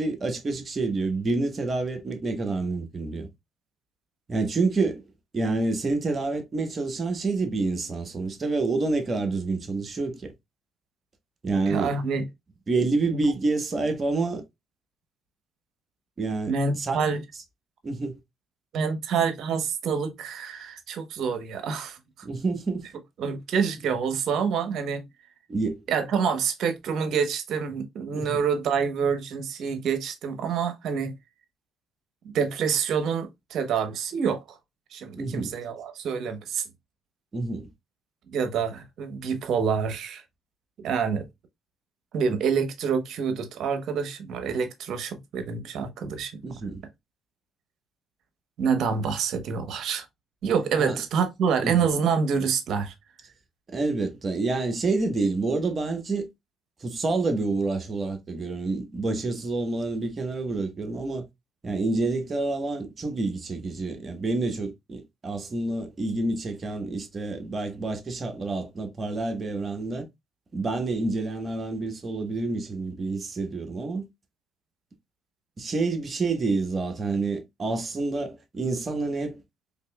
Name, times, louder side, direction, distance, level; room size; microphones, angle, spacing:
voice 1, 0.0-3.3 4.3-5.0 5.3-10.3 11.4-12.0 12.7-14.4 16.2-17.0 17.8-18.2 22.2-22.8 25.5-25.8 28.1-28.4 35.2-35.5 37.3-37.7 46.4-46.8 50.8-51.0 51.6-51.8 53.7-56.3 56.8-61.3 61.6-70.1 70.5-74.1 75.6-79.4, right 3 dB, 40° right, 1.2 m, -28 dB
voice 2, 11.7-12.2 16.5-17.2 18.7-22.0 23.2-25.1 25.9-31.1 32.2-34.6 34.9-36.6 38.3-40.2 40.8-41.3 42.1-46.4 48.6-50.1 50.4-52.9, right 6 dB, 70° right, 0.9 m, -27 dB
4.0 x 3.5 x 2.2 m
supercardioid pair, 65°, 0 cm